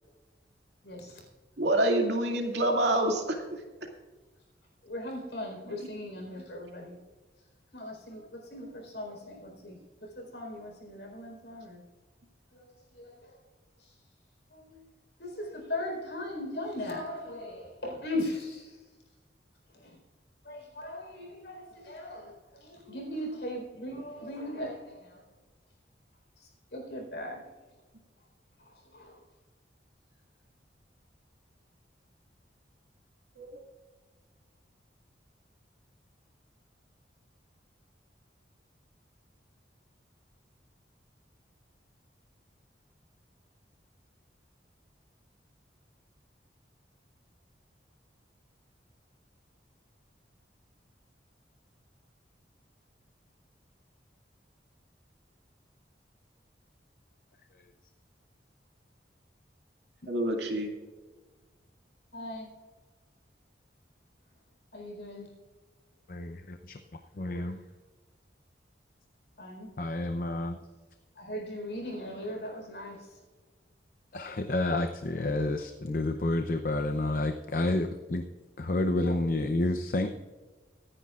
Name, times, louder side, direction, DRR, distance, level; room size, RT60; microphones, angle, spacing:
voice 1, 0.8-1.2 4.8-7.0 7.7-11.8 12.5-13.4 13.8-13.9 14.5-14.8 15.2-18.8 19.7-20.0 20.4-25.2 26.4-27.5 28.6-29.2 62.1-62.6 64.7-65.4 67.2-67.5 69.4-69.8 71.1-73.2 79.0-79.2, left 1 dB, 70° left, 1 dB, 4.4 m, -39 dB
voice 2, 1.6-3.4 5.8-5.9 33.4-33.6 60.1-60.7, right 1 dB, 70° right, 2 dB, 2.3 m, -27 dB
voice 3, 66.1-66.8 67.1-67.6 69.8-70.6 74.1-78.2 78.6-80.1, left 2 dB, 50° left, 6 dB, 0.7 m, -30 dB
24.5 x 10.0 x 2.5 m, 1.3 s
head